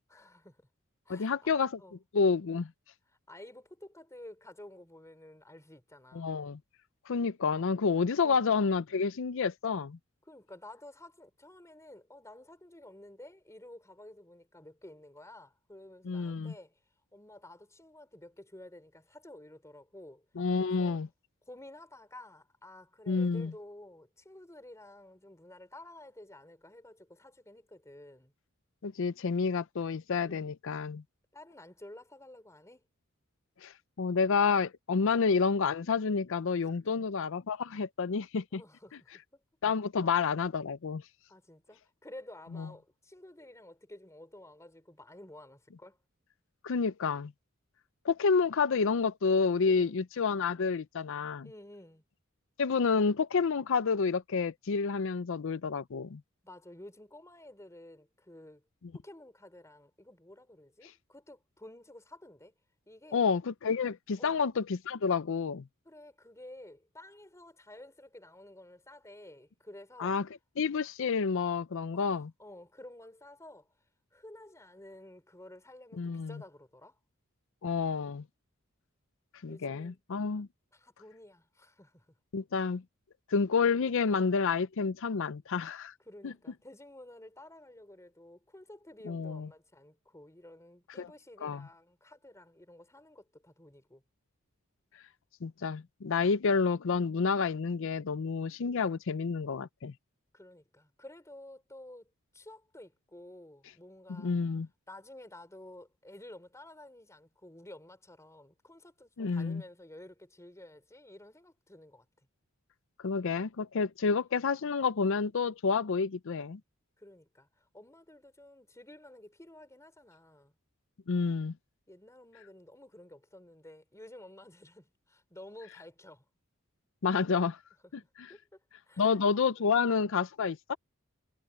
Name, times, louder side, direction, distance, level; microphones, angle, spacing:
voice 1, 0.1-0.7 1.1-1.5 1.8-2.0 3.3-6.3 8.2-8.4 10.2-16.7 17.1-20.2 20.6-21.0 21.5-28.3 30.3-30.5 31.3-32.8 35.0-35.1 36.6-37.1 38.5-39.4 40.0-40.1 41.3-46.0 49.6-50.0 51.4-52.0 56.4-58.6 58.9-62.5 62.9-63.2 64.2-64.4 65.8-70.2 71.9-73.7 74.1-77.0 79.5-80.0 80.7-82.2 86.1-94.0 100.3-104.3 104.9-112.1 117.0-120.5 121.9-126.2 128.3-128.6 128.9-129.2 129.6-129.8, left 1 dB, 15° left, 4.4 m, -52 dB
voice 2, 1.1-1.8 2.1-2.7 6.1-6.6 7.1-10.0 16.0-16.5 20.4-21.1 23.1-23.5 28.8-31.0 33.6-38.6 39.6-41.0 42.5-42.7 46.6-47.3 48.0-51.5 52.6-56.2 63.1-65.7 70.0-70.3 70.6-72.3 76.0-76.4 77.6-78.2 79.4-80.5 82.3-82.8 83.3-85.9 86.2-86.3 89.1-89.5 91.0-91.1 91.4-91.7 95.4-99.9 104.1-104.7 109.2-109.6 113.0-116.6 121.1-121.5 127.0-127.6 127.9-128.3 129.0-130.8, left 5 dB, 65° left, 0.5 m, -29 dB
head